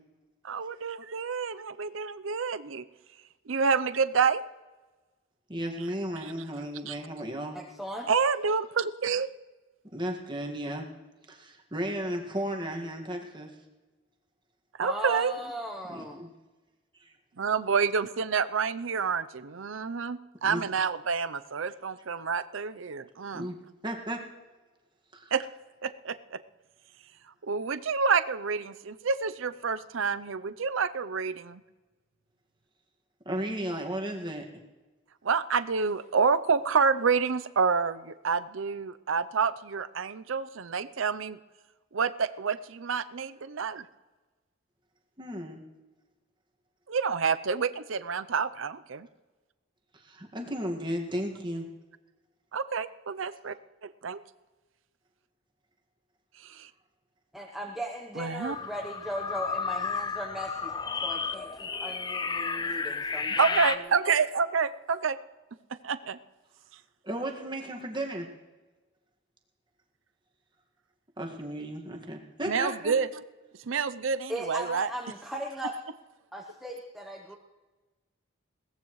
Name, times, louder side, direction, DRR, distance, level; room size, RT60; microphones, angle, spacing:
voice 1, 0.4-2.8 3.5-4.4 6.9-7.0 8.1-9.3 14.8-15.3 17.4-23.5 25.3-25.5 25.8-26.4 27.4-31.6 35.2-41.4 41.9-43.9 46.9-49.1 52.5-53.6 53.8-54.2 56.4-56.7 58.2-58.6 63.4-65.2 65.8-66.2 72.5-73.1 73.6-74.9, right 5 dB, 75° right, 13 dB, 0.6 m, -28 dB
voice 2, 5.5-7.6 9.9-10.9 11.3-13.5 15.9-16.3 17.0-17.1 20.4-20.6 23.3-23.6 23.8-24.2 25.1-25.3 33.3-34.5 45.2-45.6 49.9-51.7 67.0-68.3 71.2-72.9, right 1 dB, 20° right, 1 dB, 1.8 m, -34 dB
voice 3, 7.5-8.1 14.8-16.2 57.3-63.8 74.3-75.7 76.3-77.4, equal, ahead, -1 dB, 0.9 m, -38 dB
sound 1, 58.4-63.8, left 5 dB, 20° left, 0.4 m, -32 dB
21.5 x 17.5 x 3.2 m, 1.2 s
head